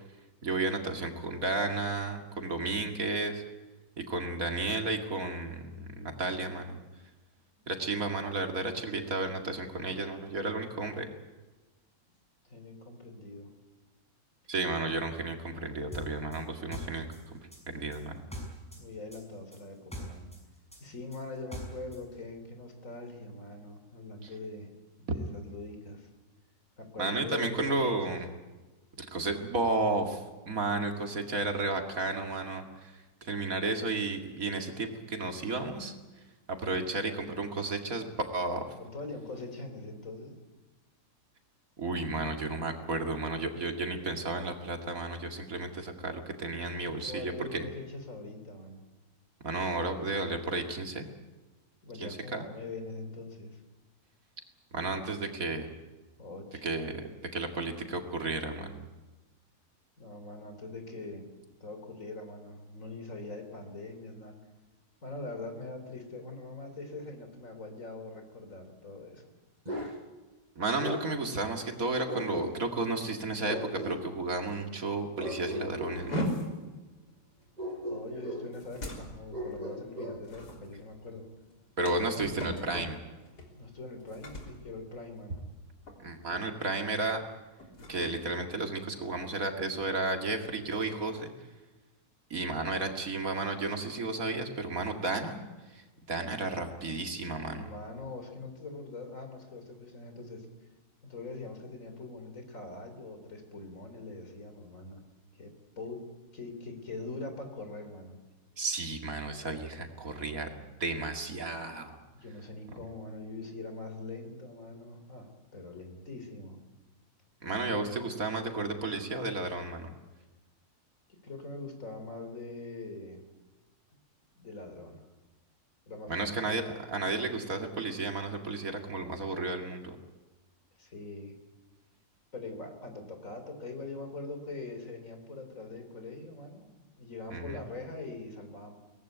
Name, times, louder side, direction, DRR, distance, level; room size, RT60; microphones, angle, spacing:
voice 1, 0.4-3.4 4.1-6.8 7.7-11.1 14.5-17.4 17.7-18.2 27.0-28.3 29.0-35.9 36.5-38.7 41.8-47.7 49.4-51.1 52.0-52.5 54.7-55.7 56.6-58.8 70.6-76.4 81.8-83.0 86.0-87.2 87.9-91.3 92.3-95.4 95.7-97.7 108.6-112.0 117.4-119.9 126.1-126.6 126.9-130.0 137.3-137.6, right 2 dB, 60° right, 4 dB, 2.7 m, -33 dB
voice 2, 12.4-13.5 18.7-20.3 20.8-24.7 25.0-26.1 26.8-28.2 38.8-40.4 46.9-48.8 51.8-53.6 56.2-56.6 60.0-61.3 61.6-64.4 65.0-69.3 77.9-81.3 83.5-85.4 97.5-100.5 101.0-105.0 105.3-106.0 106.3-108.2 112.1-116.6 121.1-123.2 124.4-125.1 125.9-126.4 130.8-131.4 132.3-136.7 137.0-138.8, left 2 dB, 55° left, 6 dB, 3.8 m, -42 dB
sound 1, 15.9-18.8 19.1-22.0, equal, 5° left, 6.8 m, -42 dB
Bark, 69.6-69.9 70.8-71.0 72.1-72.8 73.4-74.0 75.2-76.3 77.6-78.5 79.3-80.2, equal, 25° right, 8.0 m, -36 dB
sound 2, 76.0-85.6 85.9-86.3 86.6-86.9 87.5-89.4, equal, 90° left, 4.1 m, -40 dB
22.5 x 19.0 x 9.3 m, 1.2 s
omnidirectional pair, 1.7 m